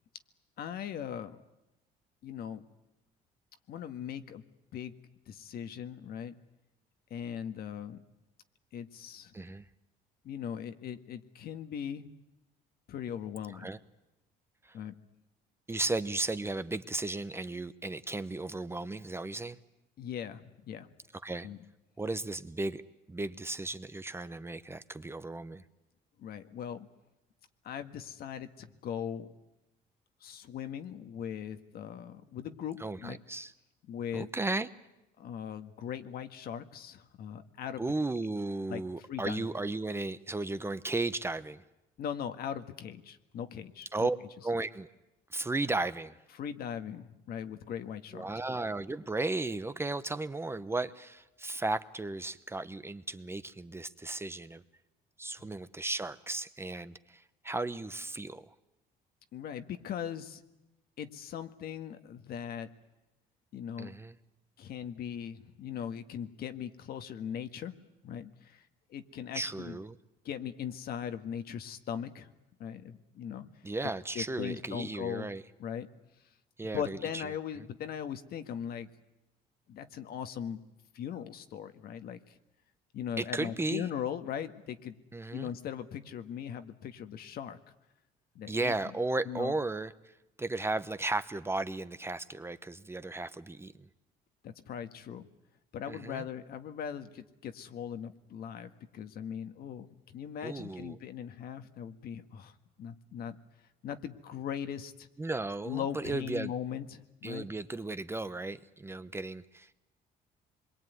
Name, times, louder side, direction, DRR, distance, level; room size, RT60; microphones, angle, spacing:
voice 1, 0.6-1.4 2.2-2.6 3.7-4.4 4.7-4.9 5.3-6.3 7.1-8.0 8.7-9.3 10.2-12.1 12.9-13.7 14.7-14.9 20.0-20.9 21.4-21.6 26.2-26.9 27.6-29.3 30.2-33.2 33.9-34.3 35.2-37.8 38.7-38.8 39.1-39.5 42.0-44.1 46.4-48.3 59.3-60.4 61.0-62.7 63.5-63.9 64.6-67.7 68.0-68.6 68.9-69.8 70.2-72.3 72.6-73.5 74.1-75.3 75.6-75.9 76.7-78.9 79.7-80.6 80.9-82.4 82.9-85.0 85.3-87.6 88.3-88.7 89.2-89.5 94.4-95.2 95.7-102.5 102.8-103.4 103.8-105.1 105.6-107.5, left 8 dB, 65° left, 9 dB, 1.7 m, -39 dB
voice 2, 9.3-9.7 13.5-13.8 14.6-14.8 15.7-19.6 21.2-21.5 22.0-22.8 23.1-25.6 32.8-33.5 34.1-34.7 37.8-41.6 43.9-44.1 44.4-44.9 45.3-46.2 48.1-54.6 55.2-58.5 63.8-64.2 69.3-70.0 73.6-75.4 76.6-77.3 83.2-83.9 85.1-85.5 88.5-89.9 90.4-93.9 95.9-96.3 100.4-101.0 105.2-106.5 107.2-109.7, right 2 dB, 15° right, 12 dB, 0.9 m, -35 dB
26.0 x 22.5 x 9.4 m, 0.96 s
cardioid pair, 110°, 17 cm